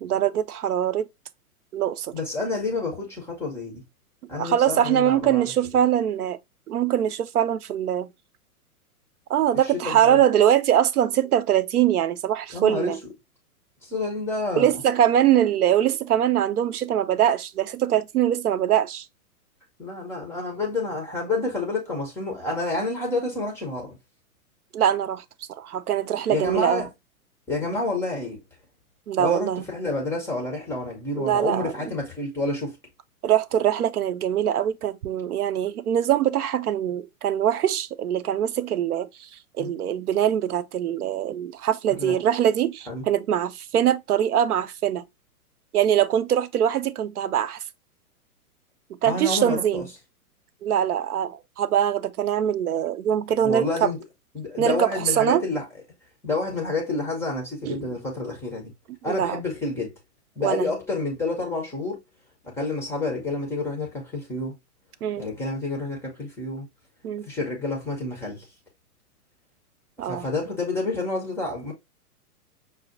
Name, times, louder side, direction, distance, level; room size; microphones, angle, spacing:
voice 1, 0.0-1.0 1.7-2.1 4.3-6.4 6.7-8.1 9.3-13.0 14.6-19.1 24.7-25.2 25.5-26.9 29.1-29.6 31.1-31.7 33.2-39.1 39.6-45.0 45.7-47.6 49.0-49.9 50.6-53.9 54.6-55.4 57.6-57.8 59.1-59.4 60.4-60.7 65.0-65.2 67.0-67.3 70.0-70.3, right 10 dB, 75° right, 0.6 m, -23 dB
voice 2, 2.1-3.8 4.3-5.5 9.6-10.2 12.5-13.0 13.8-14.7 19.8-24.0 26.3-26.9 27.5-28.4 29.2-32.8 39.6-39.7 42.0-42.2 42.9-43.0 49.0-49.8 53.4-54.0 54.3-55.7 56.2-58.7 59.0-59.9 60.4-62.0 62.4-64.5 65.2-66.7 67.3-68.5 70.0-71.7, left 2 dB, 5° left, 0.5 m, -29 dB
5.3 x 2.1 x 2.5 m
figure-of-eight pair, 115°, 45 cm